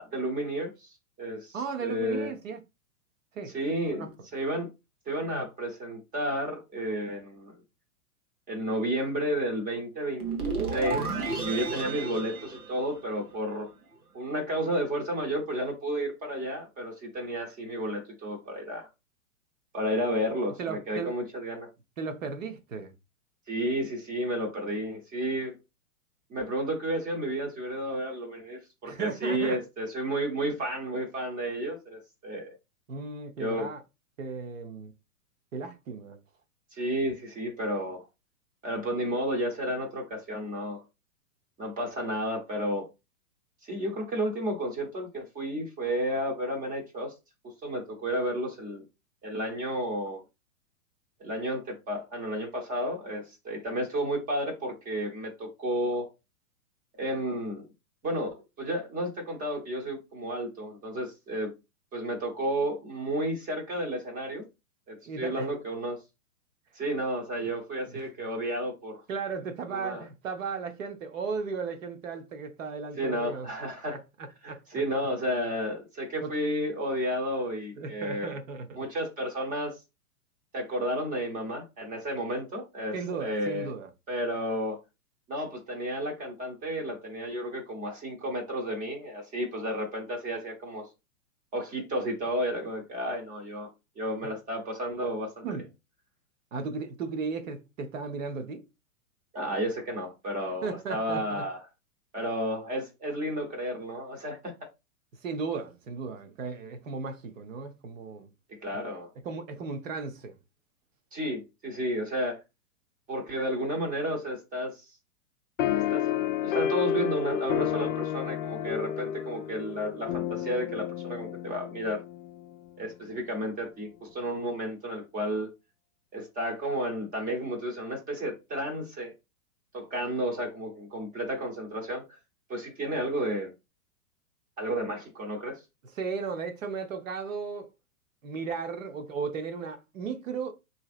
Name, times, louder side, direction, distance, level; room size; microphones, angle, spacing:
voice 1, 0.0-1.6 1.8-2.3 3.5-4.1 4.3-4.7 5.1-7.5 8.5-10.3 10.7-13.7 14.1-18.9 19.7-21.7 23.5-25.5 26.3-32.5 33.4-33.7 36.7-38.1 38.6-40.8 41.6-42.8 43.6-47.1 47.6-48.8 49.2-50.2 51.2-56.1 57.0-57.7 58.0-61.5 61.9-64.5 64.9-66.0 66.7-69.0 69.7-70.0 73.0-74.0 74.4-78.3 78.8-79.7 80.5-82.9 83.2-83.7 84.1-84.8 85.3-90.9 91.5-93.7 94.0-95.6 99.3-101.6 102.1-104.5 108.6-109.1 111.1-112.4 113.1-114.9 115.9-116.0 116.4-122.0 122.8-125.5 126.1-129.1 129.7-132.0 132.5-133.5 134.6-135.6, equal, 20° right, 0.8 m, -32 dB
voice 2, 1.5-2.6 3.3-3.5 3.9-4.1 20.6-21.1 22.0-22.9 28.8-29.6 32.9-33.8 34.2-34.9 35.5-36.2 65.1-65.5 67.9-68.1 69.1-73.5 73.9-74.6 76.2-76.3 77.8-78.8 82.9-83.9 94.2-94.3 95.4-95.7 96.5-98.6 100.6-101.5 105.2-108.3 109.2-110.4 136.0-137.7 138.2-140.5, right 5 dB, 60° right, 0.8 m, -35 dB
sound 1, 10.2-13.5, right 4 dB, 85° right, 1.0 m, -32 dB
sound 2, 115.6-122.5, left 10 dB, 60° left, 0.6 m, -31 dB
3.1 x 2.7 x 2.4 m
hypercardioid pair, 120°, 44 cm